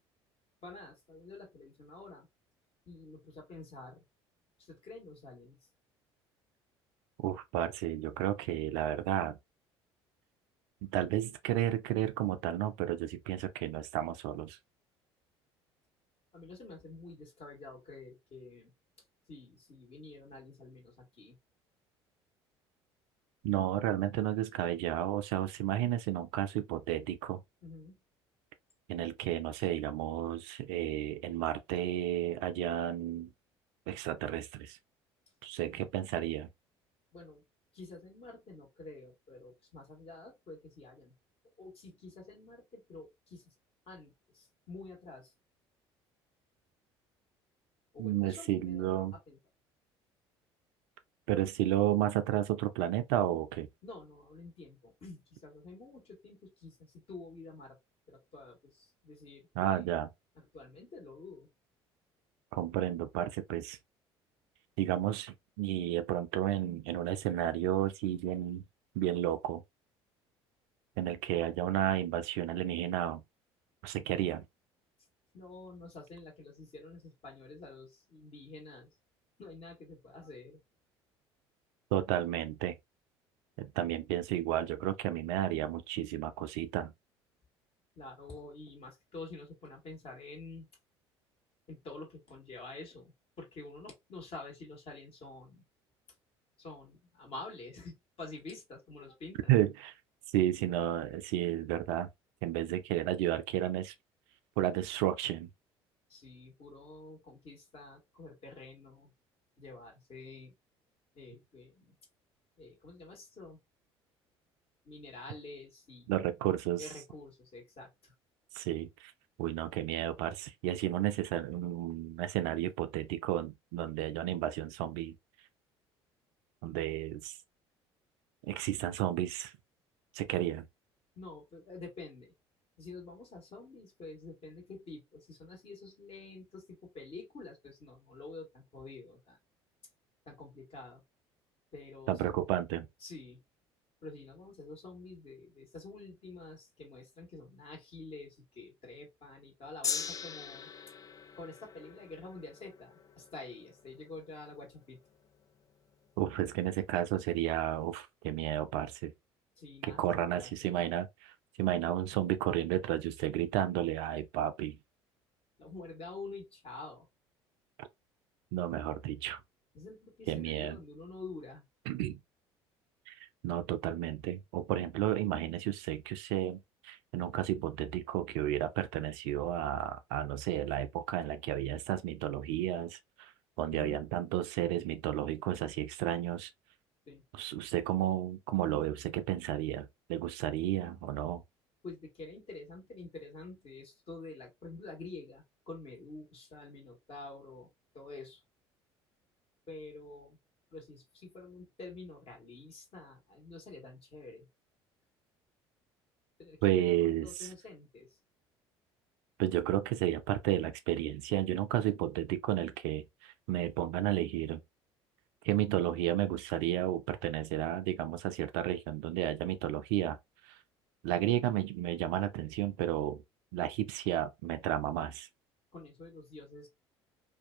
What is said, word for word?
Pana, está viendo la televisión ahora y me puse a pensar, ¿usted cree en los aliens? Uf, parce, yo creo que la verdad, tal vez creer, creer como tal no, pero yo sí pienso que no estamos solos. A mí no se me hace muy descabellado creer que sí, sí vinieron aliens al menos aquí. No, realmente no es descabellado, o sea, usted imagínese en un caso hipotético Ujú. en el que, no sé, digamos, eh, en Marte hayan extraterrestres. ¿Usted qué pensaría? Bueno, quizás en Marte no creo, pero pues más allá puede que sí hayan. O sí, quizás en Marte, pero quizás antes, muy atrás. O bueno, eso a mí me da Decirlo, a pensar. pero estilo más atrás otro planeta o qué? No, no hablo en tiempo. Quizás hace mucho tiempo, quizás sí tuvo vida Marte, pero actual, pues decir Ah, que ya, actualmente lo dudo. comprendo, parce, pues, digamos, y de pronto en, en un escenario así bien, bien loco, en el que haya una invasión alienígena, ¿usted qué haría? No, nos hacen la que los hicieron los españoles a los indígenas. No hay nada que se pueda hacer. Totalmente. Eh, También pienso igual, yo creo que a mí me daría muchísima cosita. Claro, y más que todo si uno se pone a pensar en, en todo lo que conlleva eso. Porque uno no, no sabe si los aliens son, son amables, pacifistas, como los pintan. Sí, sí, no, sí, es verdad. En vez de querer ayudar, quieran es pura destruction. Sí, puro conquista, coger terreno, llevarse, eh, eh, eh, ¿cómo se llama esto? Minerales y Los eh, recursos, recursos, exacto. sí. Uy, no, qué miedo, parce. Y así en un, necesar- un escenario hipotético donde haya una invasión zombie, donde es- existan zombies, se quería. No, pues, eh, depende. Si nos vamos a zombies, pues depende qué tipo. Si son así esos lentos tipo películas, pues no, no lo veo tan jodido, tan, tan complicado. Pero Tan sí, preocupante. sí. Pero si nos vamos a esos zombies de, de estas últimas que muestran que son ágiles y que trepan y toda la vuelta como con esta película de Guerra Mundial Z, hasta ahí, hasta ahí llegó ya la guachafita. Uf, es que en ese caso sería, uf, qué miedo, parce. Sí, Que nada, corran así, se imagínate, imagina, se imagina un zombie corriendo detrás de usted gritándole, ay, papi. lo muerde a uno y chao. No, mejor dicho, Es el propio qué escenario miedo. donde uno no dura. No, totalmente. O por ejemplo, imagínese usted que usted, en un caso hipotético, que hubiera pertenecido a, a, no sé, la época en la que había estas mitologías, donde habían tantos seres mitológicos así extraños. Sí. us- ¿Usted cómo, cómo lo ve? ¿Usted qué pensaría? ¿Le gustaría o no? Pues de que era interesante, era interesante esto de la, por ejemplo, la griega, con Medusa, el Minotauro, todo eso. Pero, pero si, si fuera un término realista, no sería tan chévere. Tener que lidiar con todos Pues, esos entes. pues yo creo que sería parte de la experiencia. Yo en un caso hipotético en el que me pongan a elegir qué mitología me gustaría o pertenecer a, digamos, a cierta región donde haya mitología. La griega me, me llama la atención, pero la egipcia me trama más. Con eso de los dioses,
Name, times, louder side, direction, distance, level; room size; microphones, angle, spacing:
voice 1, 0.6-2.3 2.9-4.0 4.6-5.7 16.3-18.7 19.3-21.4 27.6-28.0 35.6-35.8 37.1-37.4 37.7-41.1 41.6-43.5 43.9-45.3 47.9-49.4 53.8-57.8 58.1-59.9 60.3-61.5 75.3-79.0 79.4-80.6 87.9-90.7 91.7-95.6 96.6-99.6 106.1-109.1 109.6-110.5 111.1-111.9 112.6-113.6 114.8-116.1 116.8-118.1 131.1-132.3 132.8-139.4 140.3-141.0 141.7-142.5 143.0-143.4 144.0-150.7 151.3-155.0 159.6-160.8 165.6-167.1 169.7-171.6 183.7-184.0 187.1-187.2 191.8-198.4 199.7-200.4 200.7-204.5 206.4-208.2 225.7-226.7, left 3 dB, 45° left, 1.4 m, -48 dB
voice 2, 7.2-9.4 10.8-14.6 23.4-27.4 28.9-33.3 33.9-34.8 35.4-36.5 48.0-49.1 51.3-53.7 59.6-60.1 62.5-63.8 64.8-68.6 69.0-69.6 71.0-73.2 73.8-74.5 81.9-82.7 83.6-86.9 99.5-99.9 100.3-102.1 102.4-103.9 104.6-105.5 116.1-116.9 118.5-119.1 119.4-125.2 126.6-127.4 128.5-129.5 130.1-130.7 142.1-142.9 156.2-159.1 159.8-164.8 167.8-167.9 168.5-169.4 170.3-170.8 171.9-172.2 173.1-183.3 183.6-186.5 187.4-191.4 206.6-207.5 209.4-214.6 215.4-220.2 220.4-220.6 221.0-223.2 223.5-225.3, right 12 dB, 65° right, 0.4 m, -32 dB
Gong, 149.8-156.2 157.0-157.1, left 6 dB, 25° left, 0.3 m, -42 dB
2.6 x 2.3 x 2.4 m
figure-of-eight pair, 55°, 14 cm